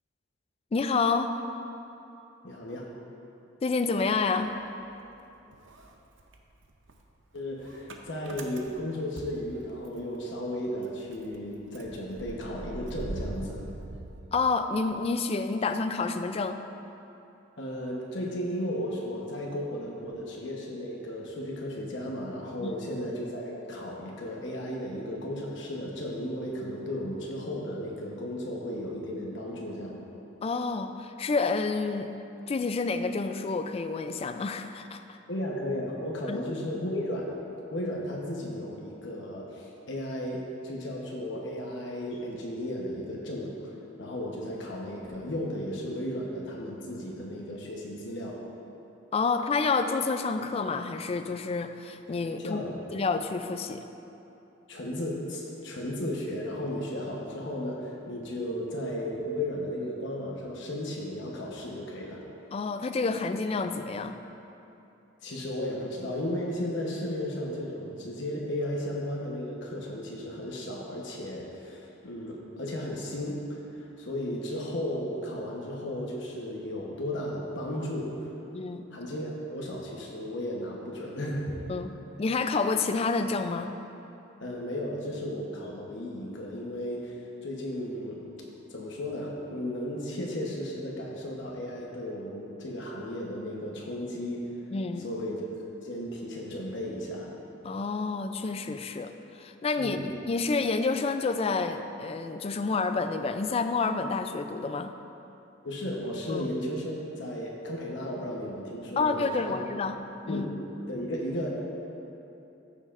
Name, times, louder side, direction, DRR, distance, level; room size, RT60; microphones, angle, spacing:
voice 1, 0.7-1.3 3.6-4.6 14.3-16.6 22.6-22.8 30.4-32.1 32.5-35.2 36.3-36.4 49.1-52.6 52.9-53.8 62.5-64.2 78.5-78.8 81.7-83.8 94.7-95.1 97.6-104.9 106.3-106.5 109.0-110.0 110.3-110.5, left 4 dB, 30° left, 9 dB, 0.3 m, -29 dB
voice 2, 2.4-2.8 7.3-13.7 17.6-30.0 35.3-37.3 37.7-43.7 44.0-48.4 52.4-52.8 54.7-62.2 65.2-78.3 78.9-81.7 84.4-88.3 88.7-94.6 95.0-95.5 95.8-97.3 99.8-100.1 105.6-109.6 110.3-110.5 110.9-111.6, left 1 dB, 65° left, -2 dB, 1.0 m, -34 dB
Motor vehicle (road) / Engine starting, 4.0-5.2 5.5-10.2 10.5-10.6 10.8-14.9, right 2 dB, 65° right, 0.7 m, -43 dB
14.0 x 6.6 x 2.5 m, 2.9 s
head